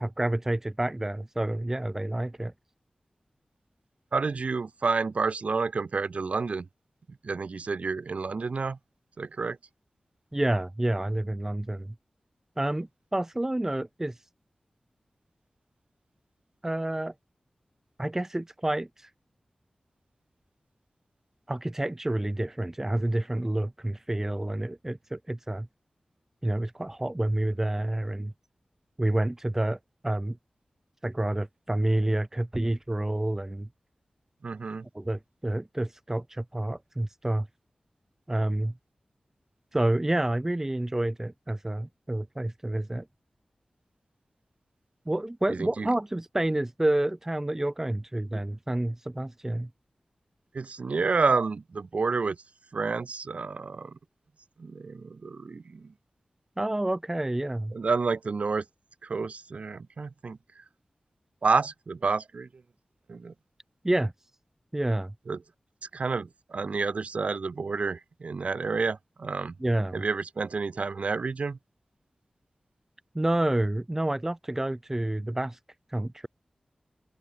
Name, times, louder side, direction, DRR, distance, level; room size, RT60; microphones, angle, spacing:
voice 1, 0.0-2.5 10.3-11.9 12.6-14.2 16.6-17.1 18.0-19.1 21.5-25.7 26.4-28.3 29.0-29.8 30.0-30.4 31.0-33.7 34.9-37.5 38.3-38.7 39.7-43.1 45.1-49.7 56.6-57.7 63.8-64.1 64.7-65.1 69.6-70.0 73.1-75.6 75.9-76.3, right 1 dB, 20° right, 0.8 m, -29 dB
voice 2, 4.1-6.7 7.2-8.8 9.2-9.6 34.4-34.8 45.5-45.9 50.5-52.4 52.7-53.9 54.6-55.9 57.7-58.6 59.0-60.4 61.4-62.5 63.1-63.3 65.3-65.4 65.9-69.5 69.9-71.6, right 4 dB, 70° right, 2.4 m, -29 dB
open air
wide cardioid pair, 75°, 2 cm